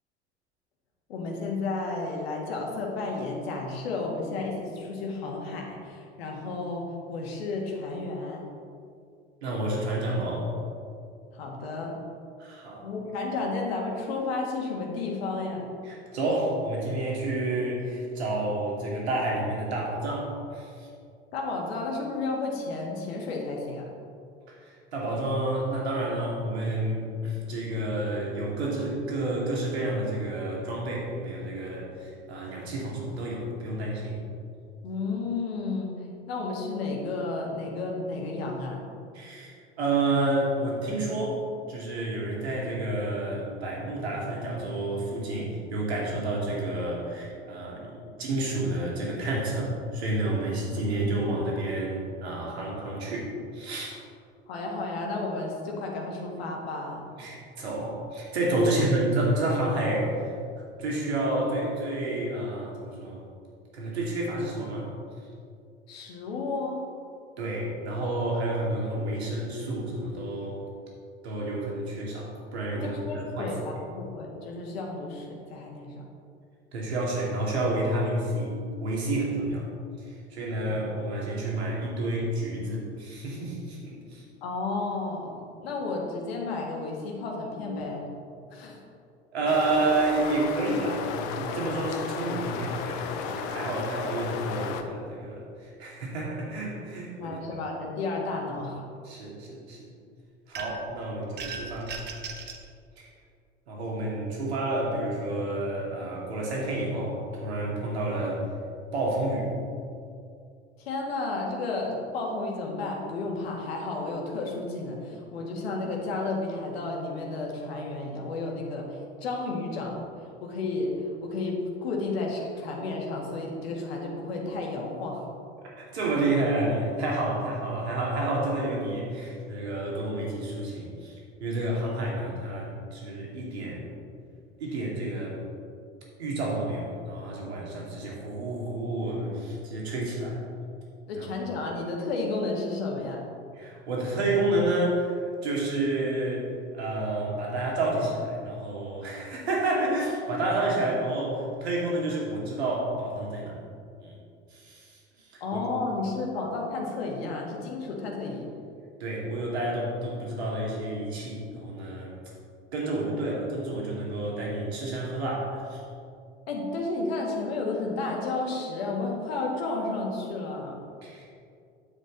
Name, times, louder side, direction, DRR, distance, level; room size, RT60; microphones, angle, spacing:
voice 1, 1.1-8.4 11.3-12.0 12.8-15.7 21.3-23.9 34.8-35.9 36.3-38.9 50.7-51.3 54.5-57.1 65.9-66.8 72.8-76.0 80.7-81.1 84.4-88.1 88.5-88.8 97.2-98.8 110.8-125.2 141.1-143.2 155.4-158.5 166.5-170.8, left 3 dB, 65° left, -1 dB, 1.8 m, -32 dB
voice 2, 9.4-10.5 12.4-12.9 15.8-20.9 24.5-34.2 39.1-41.4 41.7-54.0 57.2-60.4 60.8-63.2 63.7-64.9 67.4-70.6 71.2-73.6 76.7-78.5 78.8-79.7 80.0-84.2 87.7-87.8 89.3-97.4 99.0-99.9 100.5-101.9 103.7-108.4 108.9-109.5 125.6-131.1 131.4-133.8 134.6-135.4 136.2-140.4 141.1-141.3 143.5-153.6 154.0-154.1 154.5-155.6 159.0-162.1 162.7-165.8 171.0-171.3, right 2 dB, 70° right, -3 dB, 2.4 m, -30 dB
sound 1, 89.5-94.8, left 6 dB, 50° left, 0.9 m, -34 dB
sound 2, 100.5-100.9 101.4-102.6, right 4 dB, 30° right, 1.1 m, -37 dB
9.7 x 7.7 x 3.9 m, 2.4 s
figure-of-eight pair, 75°, 33 cm